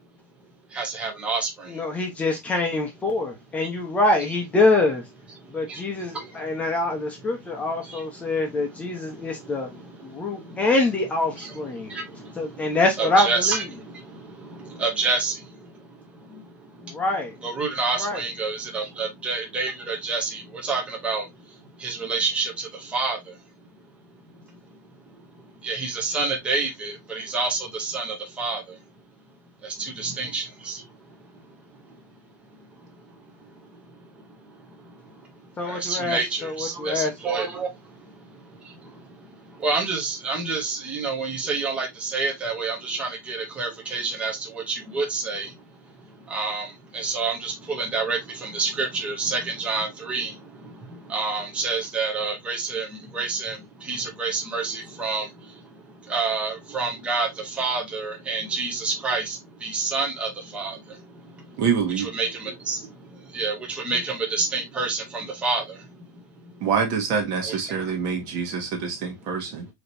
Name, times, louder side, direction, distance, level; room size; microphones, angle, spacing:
voice 1, 0.7-1.8 3.6-3.7 5.4-6.6 7.9-8.0 9.0-10.6 11.4-17.0 17.4-23.4 25.3-28.8 29.6-30.9 31.3-31.5 32.8-32.9 33.5-34.2 34.7-35.1 35.6-45.6 46.2-61.6 62.0-65.9 66.1-66.2 66.5-66.6 67.4-67.6, right 4 dB, 10° right, 1.2 m, -29 dB
voice 2, 1.7-5.0 5.5-9.7 10.0-11.9 12.4-13.7 16.8-17.3 18.0-18.2 35.6-37.1, left 2 dB, 15° left, 1.0 m, -25 dB
voice 3, 61.6-62.1 66.6-69.7, right 6 dB, 45° right, 1.6 m, -26 dB
5.0 x 3.1 x 2.6 m
supercardioid pair, 155°, 9 cm